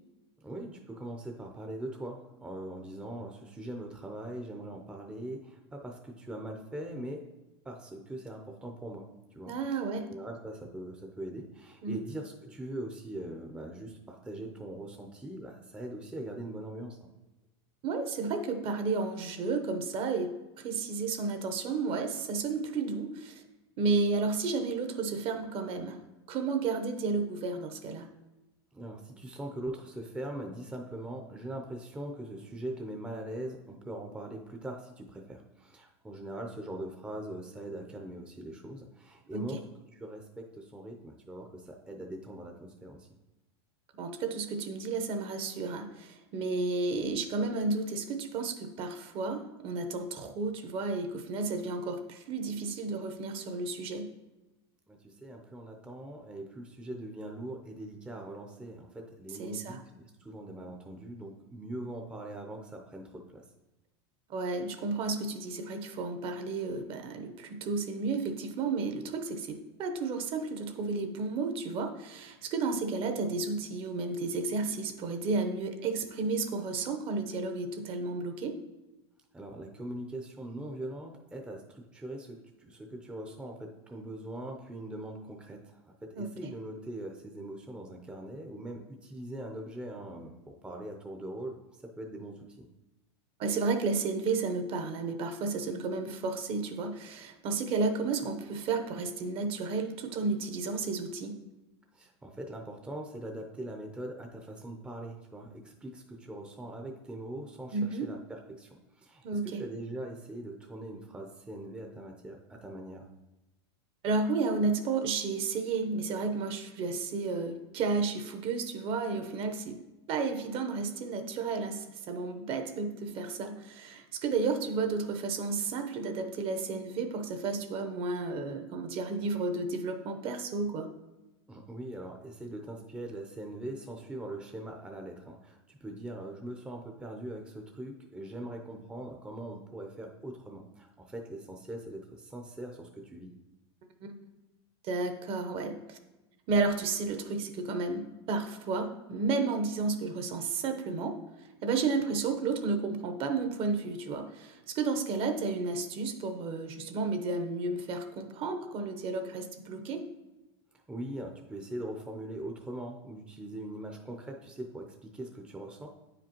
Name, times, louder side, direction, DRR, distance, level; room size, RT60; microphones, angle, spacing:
voice 1, 0.4-7.3 7.6-9.1 9.3-17.1 28.7-39.6 39.9-43.1 54.9-63.4 79.3-92.7 101.9-113.1 131.5-143.3 160.9-165.9, right 1 dB, 5° right, 2 dB, 0.6 m, -41 dB
voice 2, 9.5-10.1 11.8-12.0 17.8-23.4 23.8-26.0 26.3-28.1 39.3-39.6 44.0-54.1 59.4-59.8 64.3-78.6 86.2-86.3 93.4-101.4 107.7-108.1 109.2-109.6 114.0-119.8 120.1-130.9 144.0-144.1 144.8-146.0 146.5-151.2 151.6-160.1, right 4 dB, 40° right, 6 dB, 0.8 m, -32 dB
8.8 x 5.1 x 2.9 m, 1.0 s
supercardioid pair, 125°, 14 cm